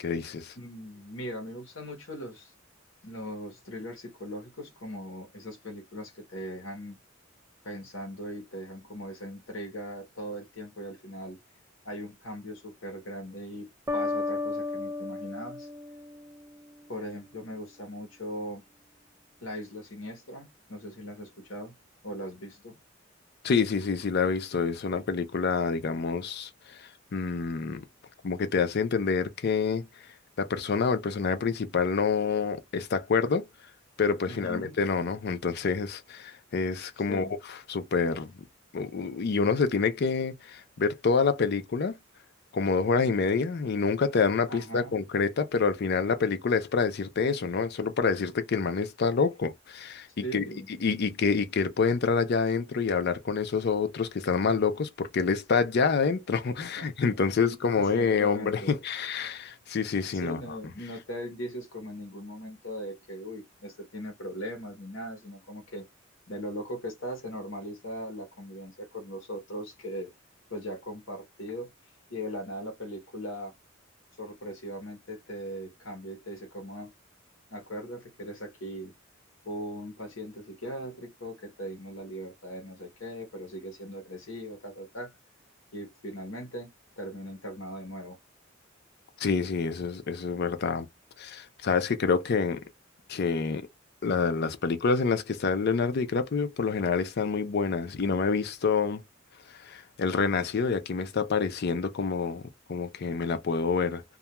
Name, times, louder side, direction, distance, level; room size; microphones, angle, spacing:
voice 1, 0.0-0.5 23.4-27.8 28.2-29.9 30.4-33.4 34.0-38.3 38.7-42.0 42.5-60.6 89.2-90.9 91.2-92.6 93.1-93.7 94.0-99.0 99.5-104.0, left 5 dB, 55° left, 0.4 m, -27 dB
voice 2, 0.6-2.5 3.0-7.0 7.6-11.4 11.8-15.7 16.9-18.6 19.4-21.7 22.0-22.8 34.3-34.7 37.0-37.3 44.5-45.0 50.2-50.7 56.8-56.9 57.4-58.7 60.1-65.9 66.3-70.1 70.5-71.7 72.1-73.5 74.2-76.9 77.5-78.9 79.4-85.1 85.7-86.7 87.0-88.2, equal, 70° left, 0.9 m, -39 dB
sound 1, 13.9-16.7, left 3 dB, 15° right, 0.4 m, -33 dB
2.3 x 2.2 x 2.9 m
head